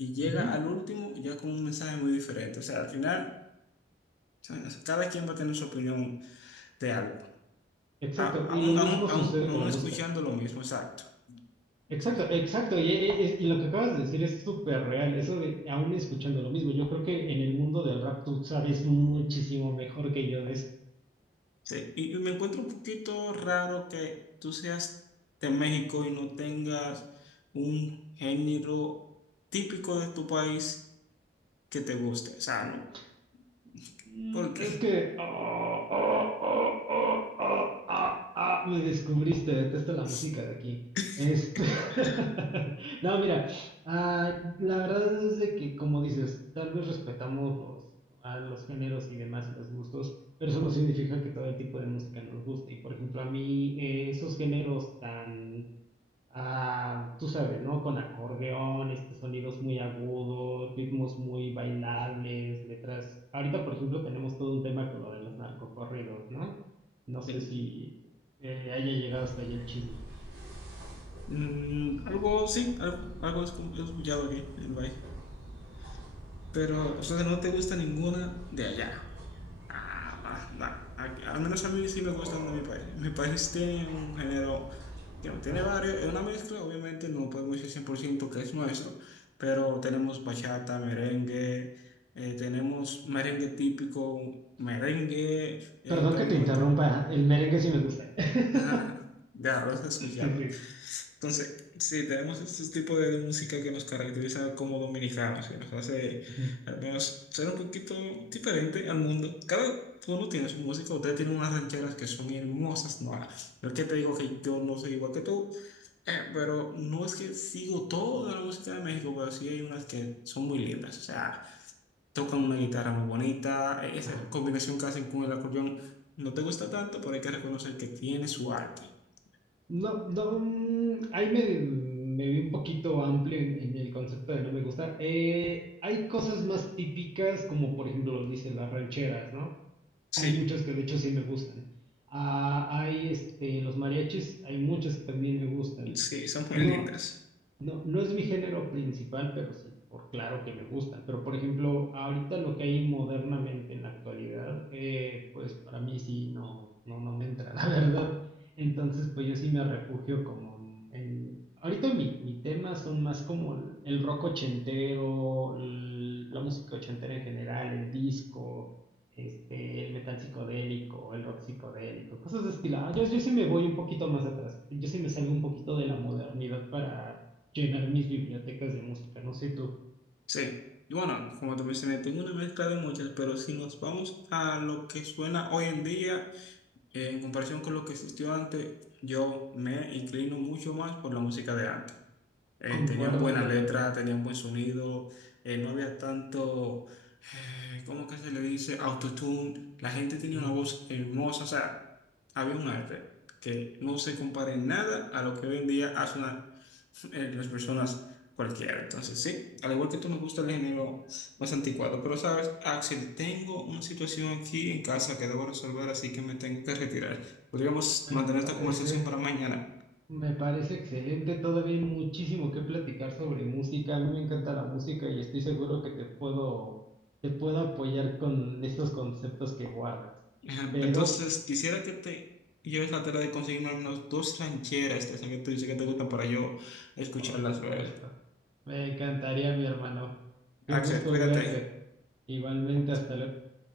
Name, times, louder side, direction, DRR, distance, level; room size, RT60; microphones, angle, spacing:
voice 1, 0.0-3.3 4.4-7.1 8.2-11.4 21.7-24.2 24.4-24.9 25.4-28.9 29.5-30.8 31.7-32.8 33.7-33.9 34.3-34.8 40.1-40.2 40.9-41.2 41.9-42.2 67.3-67.6 71.3-74.9 75.8-76.0 76.5-79.0 79.7-84.9 85.2-91.7 92.2-96.5 98.5-98.9 99.3-101.5 101.7-109.8 110.0-115.8 116.1-121.6 122.1-125.9 126.2-128.9 140.1-140.4 145.9-147.1 180.3-180.6 180.9-186.6 186.9-188.7 189.0-191.8 192.6-201.7 202.4-203.0 203.4-206.4 206.7-208.0 208.4-219.6 230.4-232.2 232.6-237.9 240.7-241.5, left 4 dB, 80° left, 7 dB, 0.3 m, -33 dB
voice 2, 8.0-9.8 11.9-20.6 34.1-40.8 41.2-47.8 48.2-50.1 50.4-55.6 56.3-63.0 63.3-66.5 67.1-67.9 68.4-70.0 82.1-82.6 85.5-85.7 95.9-98.9 100.0-100.5 106.4-106.5 124.1-124.3 129.7-139.5 140.2-141.6 142.1-145.9 146.5-146.8 147.6-158.1 158.6-161.4 161.6-168.6 169.2-171.4 171.6-177.2 177.5-179.7 192.7-193.8 200.3-200.5 218.1-219.0 220.1-226.7 227.2-230.1 230.7-231.1 237.3-237.9 238.7-240.1 240.7-241.6 242.3-243.3, right 1 dB, 30° right, 3 dB, 0.3 m, -31 dB
sound 1, 69.1-86.3, right 1 dB, 80° right, 0.7 m, -44 dB
4.3 x 2.1 x 2.7 m, 0.81 s
head